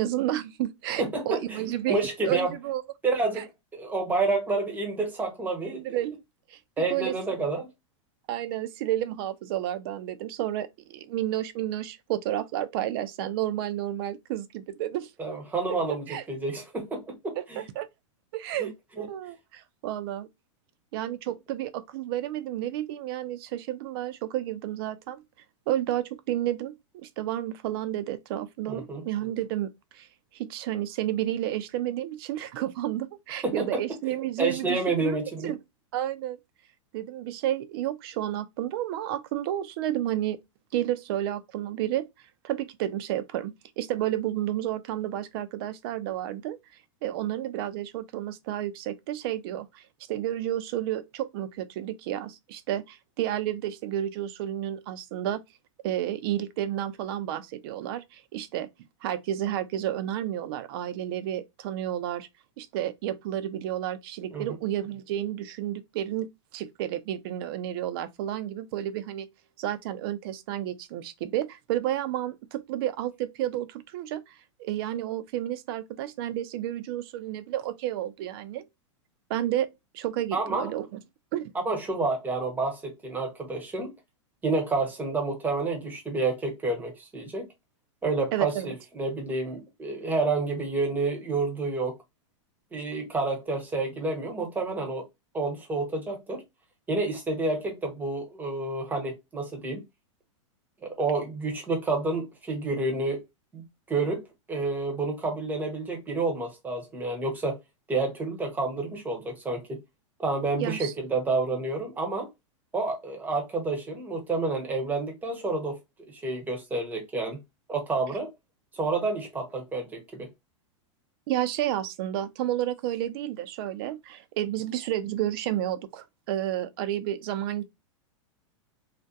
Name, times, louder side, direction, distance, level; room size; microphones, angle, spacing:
voice 1, 0.0-2.8 3.4-3.5 5.6-6.1 6.5-7.2 8.3-15.1 15.7-16.2 17.4-17.9 18.3-20.3 20.9-25.2 25.7-30.1 30.3-35.2 35.4-35.6 35.9-36.4 36.9-40.4 40.7-42.1 42.4-46.6 47.0-49.8 50.1-55.4 55.8-58.7 59.0-62.3 62.6-66.3 66.5-69.3 69.6-74.3 74.6-78.6 79.3-79.7 79.9-81.0 81.3-81.5 88.3-88.7 110.6-110.9 121.3-127.6, right 12 dB, 50° right, 0.4 m, -31 dB
voice 2, 1.0-1.6 1.9-2.5 3.0-5.8 6.8-7.7 15.2-17.6 18.6-19.1 28.7-29.0 33.4-33.8 34.4-35.5 64.3-64.5 80.3-80.7 81.7-83.9 84.4-87.5 88.0-92.0 92.7-95.1 95.3-96.4 96.9-99.8 100.8-103.3 103.5-107.6 107.9-109.8 110.2-112.3 112.7-117.4 117.7-118.3 118.7-120.3, right 3 dB, 10° right, 0.7 m, -29 dB
2.4 x 2.1 x 2.6 m
supercardioid pair, 140°, 16 cm